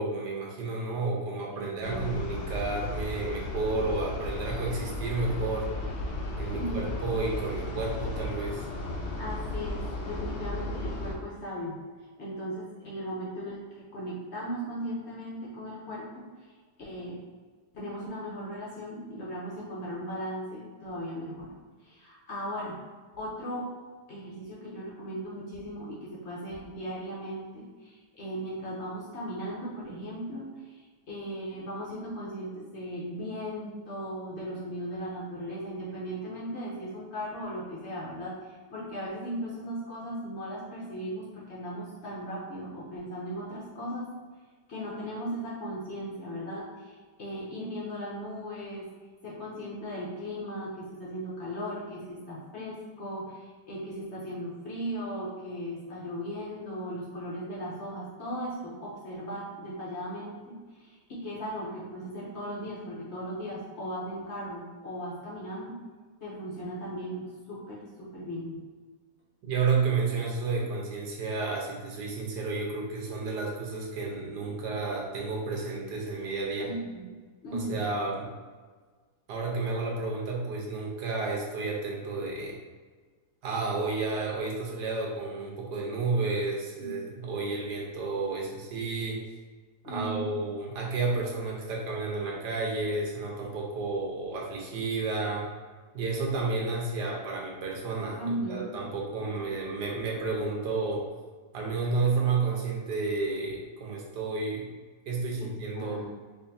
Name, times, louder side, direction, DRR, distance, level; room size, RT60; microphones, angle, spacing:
voice 1, 0.0-5.7 6.4-8.6 69.4-76.7 77.5-78.3 79.3-82.6 83.4-89.2 89.8-95.4 95.9-101.0 101.5-104.7 105.1-106.0, right 3 dB, 85° right, -2 dB, 1.4 m, -31 dB
voice 2, 1.4-2.2 6.5-6.8 9.2-11.8 12.2-13.6 13.9-16.5 16.8-17.2 17.7-21.5 21.8-22.8 23.2-23.7 24.1-44.1 44.7-48.9 49.2-65.8 66.2-68.6 76.6-77.1 77.4-77.9 86.8-86.9 89.8-90.3 98.2-98.7 99.2-99.3 105.4-106.1, equal, 55° left, -6 dB, 0.8 m, -37 dB
sound 1, 1.8-11.1, left 1 dB, 80° left, 1.2 m, -35 dB
4.8 x 2.5 x 2.6 m, 1.4 s
omnidirectional pair, 1.8 m